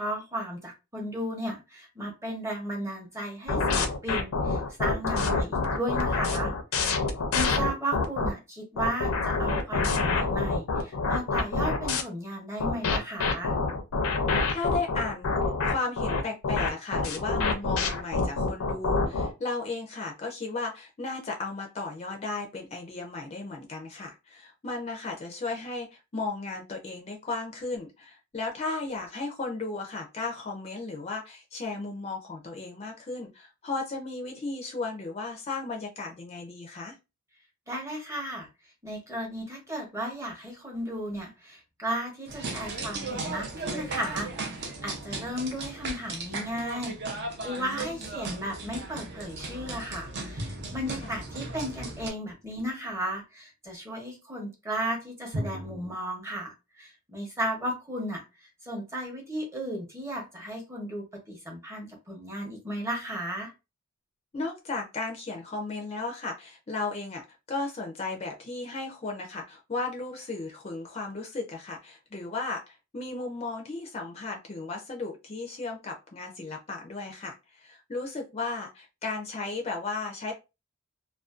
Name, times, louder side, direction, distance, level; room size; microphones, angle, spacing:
voice 1, 0.0-6.5 7.3-13.5 37.7-38.5 38.8-63.5, right 1 dB, 15° right, 0.7 m, -35 dB
sound 1, 3.5-8.3 8.8-12.0 12.6-19.3, left 4 dB, 85° left, 0.5 m, -26 dB
voice 2, 14.5-15.4 15.6-37.0 47.6-48.0 51.0-51.1 64.3-80.3, left 3 dB, 30° left, 0.4 m, -35 dB
sound 2, 42.3-52.1, right 3 dB, 50° right, 0.5 m, -36 dB
sound 3, 50.4-52.0 55.3-55.9, equal, 90° right, 0.9 m, -38 dB
2.4 x 2.1 x 2.4 m
head